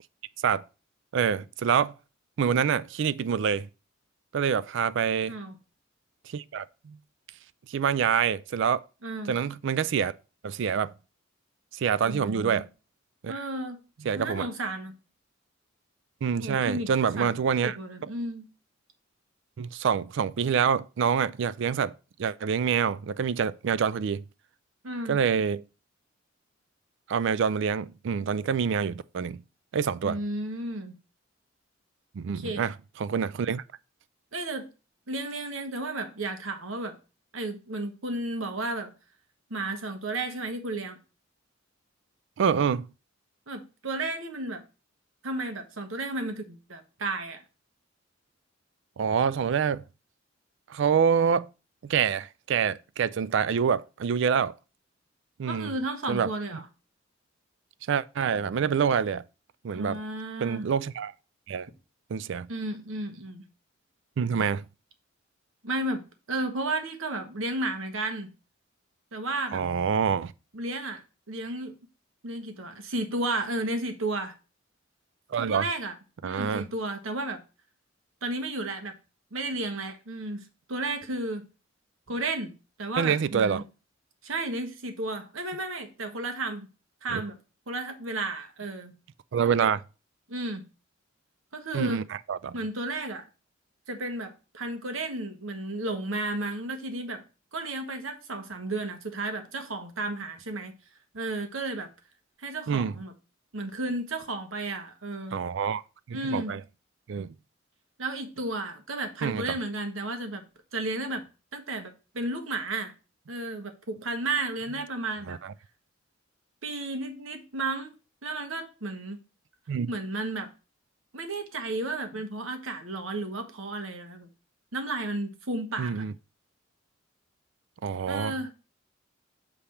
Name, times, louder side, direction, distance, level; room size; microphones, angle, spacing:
voice 1, 1.1-1.9 2.4-3.7 4.3-5.4 6.3-7.0 7.7-8.8 9.3-10.1 10.4-10.9 11.7-12.7 13.2-13.4 14.0-14.5 16.2-17.8 19.6-21.9 22.2-24.2 25.1-25.6 27.1-29.4 29.7-30.2 32.1-32.7 33.0-33.6 42.4-42.9 49.0-49.8 50.7-51.5 51.8-54.5 55.4-55.7 56.1-56.6 57.9-59.2 59.6-60.0 60.4-61.1 61.5-61.7 62.1-62.5 64.2-64.6 69.5-70.3 75.3-75.7 76.2-76.7 83.0-83.6 87.1-87.2 89.3-89.8 91.7-92.0 92.3-92.6 102.7-103.0 105.3-105.8 106.1-106.6 107.1-107.3 109.2-109.5 115.3-115.5 119.7-119.9 125.8-126.1 127.8-128.3, right 7 dB, 65° right, 0.4 m, -26 dB
voice 2, 9.0-9.3 12.0-12.6 13.3-13.8 14.1-15.0 16.4-17.3 17.6-18.5 24.8-25.2 30.0-31.0 32.3-32.7 34.3-34.7 35.1-37.0 37.3-38.9 39.5-41.0 43.5-44.6 45.2-47.4 55.5-56.7 59.7-60.7 62.5-63.4 65.6-66.0 66.3-68.3 69.1-69.6 70.5-71.8 72.2-74.4 75.4-75.9 76.2-77.4 78.2-78.9 79.3-81.5 82.1-83.6 84.2-86.7 87.0-87.4 87.7-88.9 90.3-90.7 91.5-92.0 92.5-93.3 93.9-97.2 97.5-100.8 101.1-101.9 102.4-103.1 103.5-105.4 106.1-106.6 108.0-110.4 110.7-111.2 111.5-112.9 113.3-115.4 116.6-117.9 118.2-119.2 119.9-120.5 121.1-124.3 124.7-126.1 128.1-128.5, right 2 dB, 90° right, 1.1 m, -33 dB
7.0 x 3.4 x 5.7 m
head